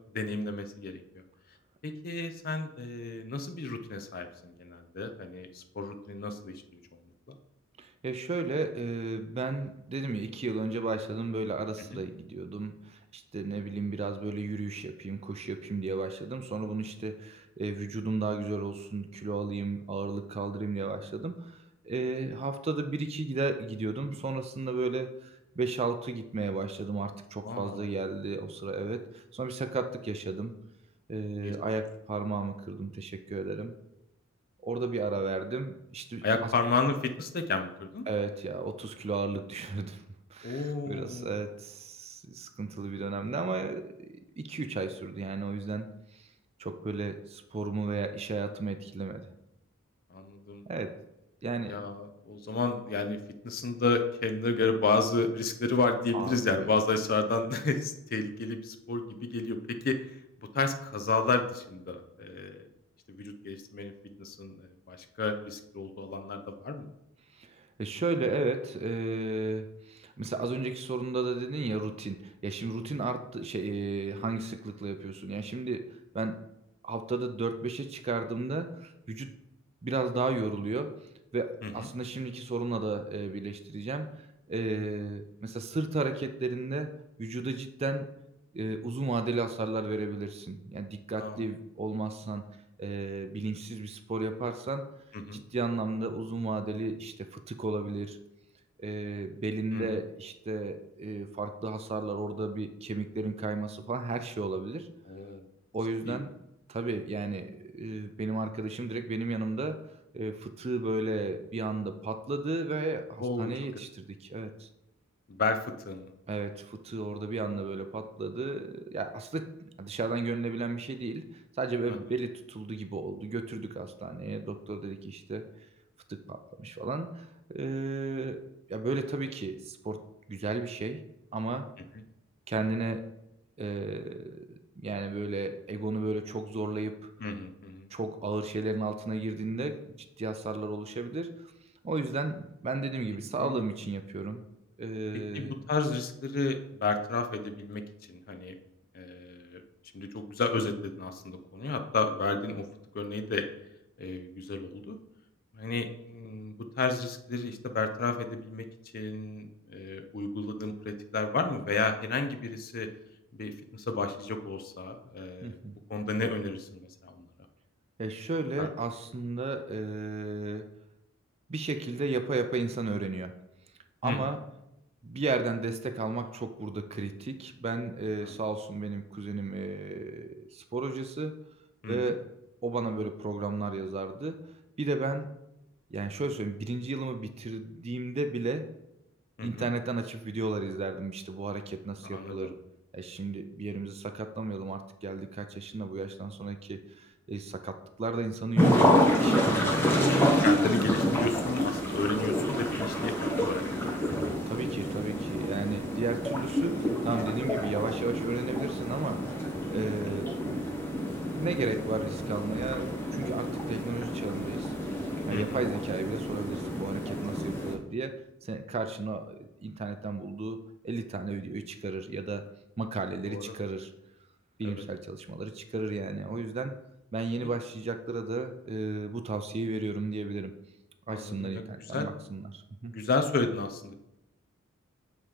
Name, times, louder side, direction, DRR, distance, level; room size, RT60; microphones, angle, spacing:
voice 1, 0.1-1.0 1.8-6.6 7.3-7.4 11.9-12.0 27.4-27.9 31.4-31.5 36.2-38.1 40.4-41.3 50.1-50.6 51.7-53.2 53.4-60.0 60.5-62.7 63.1-63.9 64.2-66.9 73.0-73.1 81.6-81.9 91.2-91.4 95.1-95.4 99.7-100.0 105.1-105.4 106.1-106.2 113.2-113.5 115.3-116.1 121.9-122.0 137.2-137.9 143.4-143.6 145.3-147.8 148.1-148.6 148.9-149.6 149.9-152.7 152.9-153.4 154.0-155.0 155.5-158.7 158.9-162.9 163.3-165.6 165.9-167.3 168.6-168.7 174.0-174.3 178.2-178.3 181.8-182.2 189.4-189.7 192.1-192.5 199.6-199.9 200.4-203.6 203.9-204.0 215.3-215.6 223.2-223.5 224.6-224.8 231.1-231.7 231.9-232.1 232.8-233.9, left 3 dB, 45° left, 8 dB, 0.5 m, -32 dB
voice 2, 7.8-21.6 21.8-30.5 31.1-33.7 34.6-36.5 38.1-40.0 40.3-46.2 46.6-49.3 50.7-51.0 51.4-51.8 56.1-56.7 67.3-76.4 76.8-79.3 79.8-81.0 81.3-88.1 88.5-92.4 92.8-94.9 95.3-98.2 98.8-104.9 105.7-106.3 106.7-109.8 110.1-114.7 116.3-125.5 126.1-128.4 128.7-131.0 131.3-131.7 132.5-133.1 133.6-137.1 137.9-141.5 141.8-144.4 144.8-145.5 165.4-165.8 168.0-170.7 171.5-173.4 174.0-174.4 175.0-181.4 181.9-182.3 182.6-184.4 184.8-185.3 185.9-188.7 189.4-192.6 192.9-200.4 204.2-210.6 211.3-214.7 215.3-222.5 222.8-223.9 224.6-226.8 227.1-230.5 231.1-232.9, right 3 dB, 30° right, 10 dB, 0.4 m, -34 dB
sound 1, 198.6-217.7, equal, 10° left, 0.8 m, -28 dB
7.4 x 3.0 x 4.9 m, 0.86 s
head